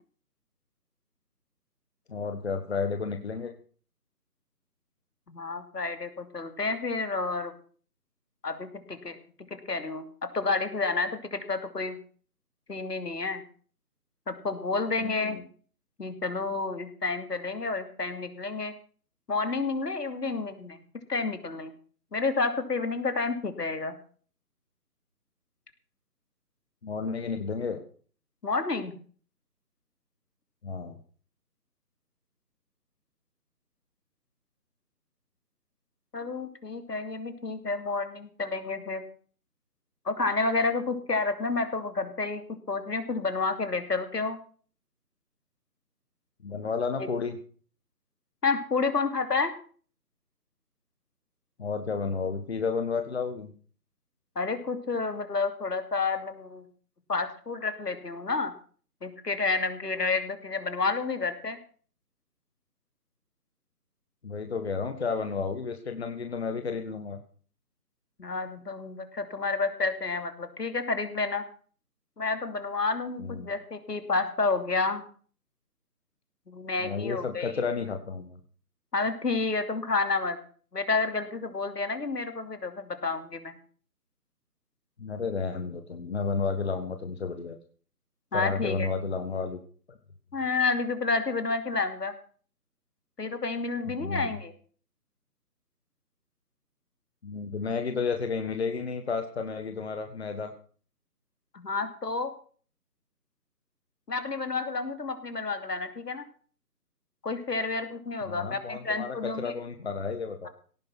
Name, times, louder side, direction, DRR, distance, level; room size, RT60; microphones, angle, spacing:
voice 1, 2.1-3.5 15.0-15.4 26.8-27.8 30.6-31.0 46.4-47.4 51.6-53.5 64.2-67.2 73.2-73.5 76.8-78.4 85.0-87.6 88.3-89.6 94.0-94.3 97.2-100.5 108.2-110.5, left 5 dB, 40° left, 7 dB, 1.5 m, -32 dB
voice 2, 5.3-7.5 8.4-9.2 9.5-10.0 10.3-12.0 12.7-13.4 14.3-15.4 16.0-18.7 19.3-20.8 21.1-21.7 22.1-23.9 28.4-28.9 36.1-39.0 40.0-44.4 48.4-49.5 54.3-56.6 57.1-58.5 59.0-61.6 68.2-71.4 72.2-75.0 76.5-77.5 78.9-80.4 80.7-83.6 88.3-88.9 90.3-92.1 93.2-94.5 101.5-102.3 104.1-106.2 107.2-109.5, left 3 dB, 75° left, 8 dB, 3.0 m, -30 dB
17.5 x 9.9 x 6.0 m, 0.44 s
figure-of-eight pair, 160°, 48 cm